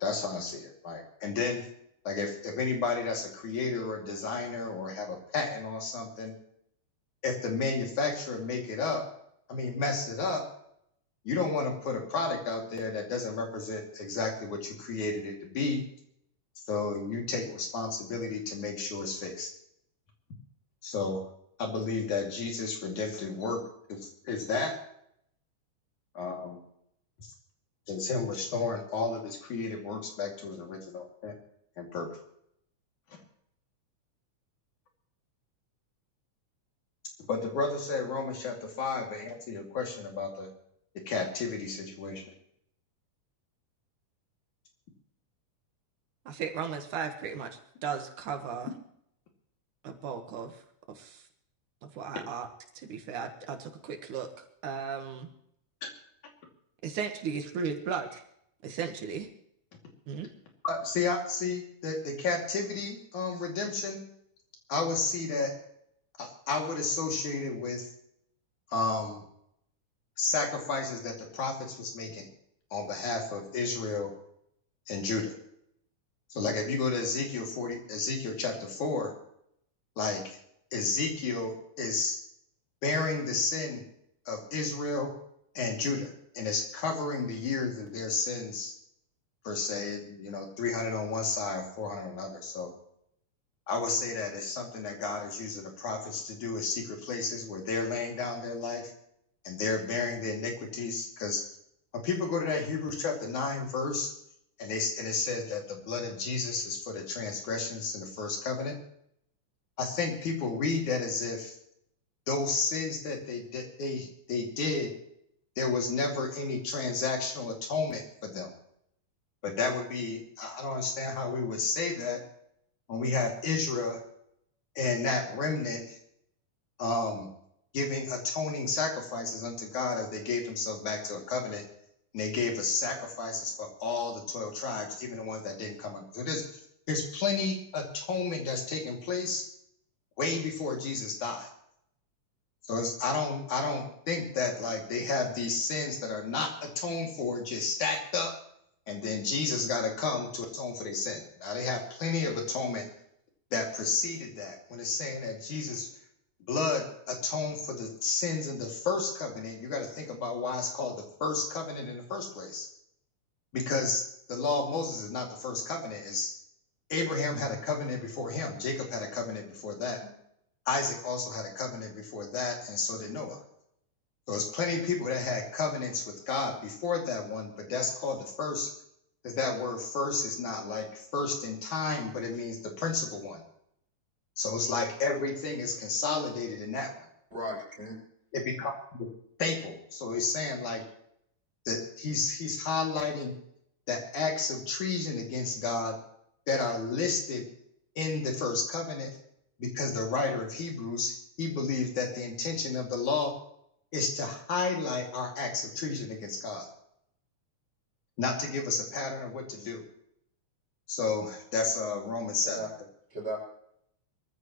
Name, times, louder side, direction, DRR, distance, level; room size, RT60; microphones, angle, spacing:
voice 1, 0.0-1.7 2.1-6.3 7.2-9.1 9.5-10.5 11.3-15.9 16.7-19.5 20.8-21.2 21.6-23.6 23.9-24.8 26.2-26.6 27.9-31.4 31.8-32.1 37.3-40.5 41.1-42.2 55.8-55.9 60.6-64.0 64.7-65.5 66.2-67.9 68.7-69.2 70.2-72.3 72.7-74.1 74.9-75.3 76.3-79.1 80.0-80.2 80.7-82.2 82.8-83.8 84.3-85.1 85.6-88.7 89.5-92.7 93.7-98.9 99.5-101.4 101.9-104.1 104.6-108.8 109.8-111.5 112.3-114.9 115.6-118.5 119.4-122.2 122.9-124.0 124.8-126.0 126.8-127.3 127.7-131.6 132.1-136.5 136.9-139.4 140.2-141.5 142.7-148.4 148.9-152.9 153.5-155.9 156.5-162.7 163.5-164.0 164.3-166.3 166.9-170.1 170.7-173.4 174.3-178.7 179.2-183.4 184.4-187.1 188.3-189.1 189.4-190.8 191.7-193.3 193.9-196.0 196.5-197.4 198.0-199.2 199.6-203.4 203.9-206.7 208.2-209.8 210.9-212.6, left 4 dB, 75° left, 1 dB, 4.0 m, -32 dB
voice 2, 46.3-47.5 47.8-48.7 49.8-50.6 50.9-51.2 51.8-52.5 52.8-54.3 54.6-55.3 56.8-58.2 58.6-59.3 60.1-60.3, right 6 dB, 80° right, 6 dB, 2.9 m, -36 dB
voice 3, 187.3-188.0 212.4-212.7 213.1-213.4, equal, 20° right, -3 dB, 6.7 m, -36 dB
23.0 x 14.5 x 3.1 m, 0.71 s
omnidirectional pair, 3.5 m